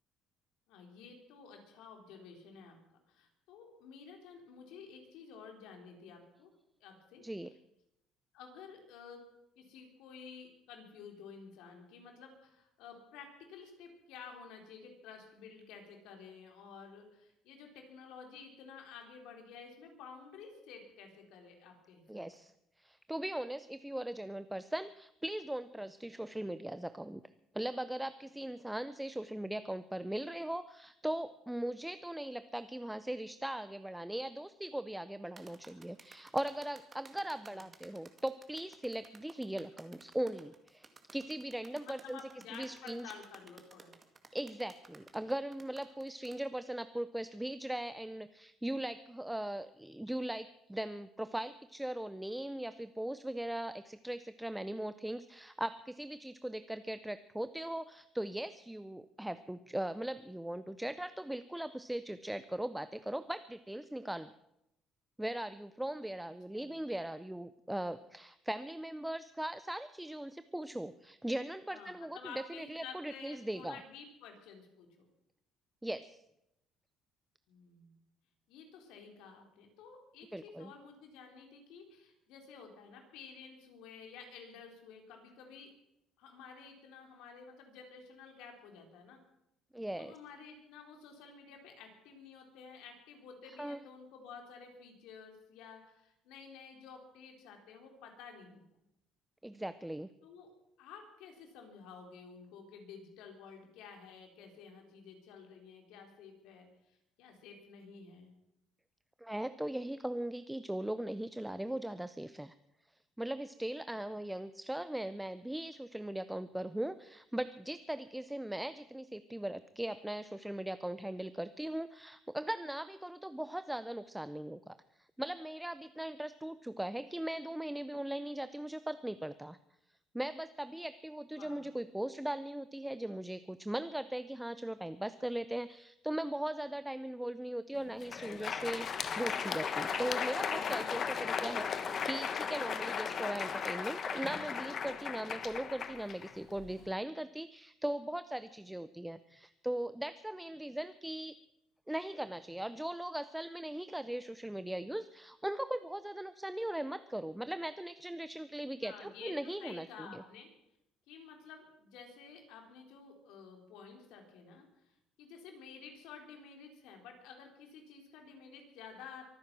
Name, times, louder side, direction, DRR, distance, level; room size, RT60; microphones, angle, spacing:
voice 1, 0.7-2.8 3.1-6.5 6.8-7.2 8.3-9.3 9.6-22.2 37.5-37.7 41.7-43.9 66.5-66.7 71.7-75.1 77.5-77.9 78.5-85.7 86.2-89.2 90.0-98.8 100.2-100.5 100.8-108.3 114.1-114.2 131.3-131.7 158.8-160.5 161.1-164.9 165.2-169.2, left 6 dB, 85° left, 3 dB, 4.0 m, -52 dB
voice 2, 22.1-22.5 22.8-27.2 27.5-40.9 41.1-42.2 42.5-43.1 44.3-64.3 65.2-72.2 72.5-73.8 75.8-76.2 80.3-80.7 89.7-90.1 93.6-93.8 99.4-100.1 109.2-112.5 113.2-124.7 125.2-129.6 130.1-151.3 151.9-160.2, right 1 dB, 5° right, 12 dB, 0.5 m, -39 dB
sound 1, 35.4-46.4, right 4 dB, 25° right, 2.0 m, -57 dB
Crowd, 137.9-146.8, left 6 dB, 40° left, 1.2 m, -36 dB
23.5 x 9.7 x 6.1 m, 0.83 s
cardioid pair, 125°, 0 cm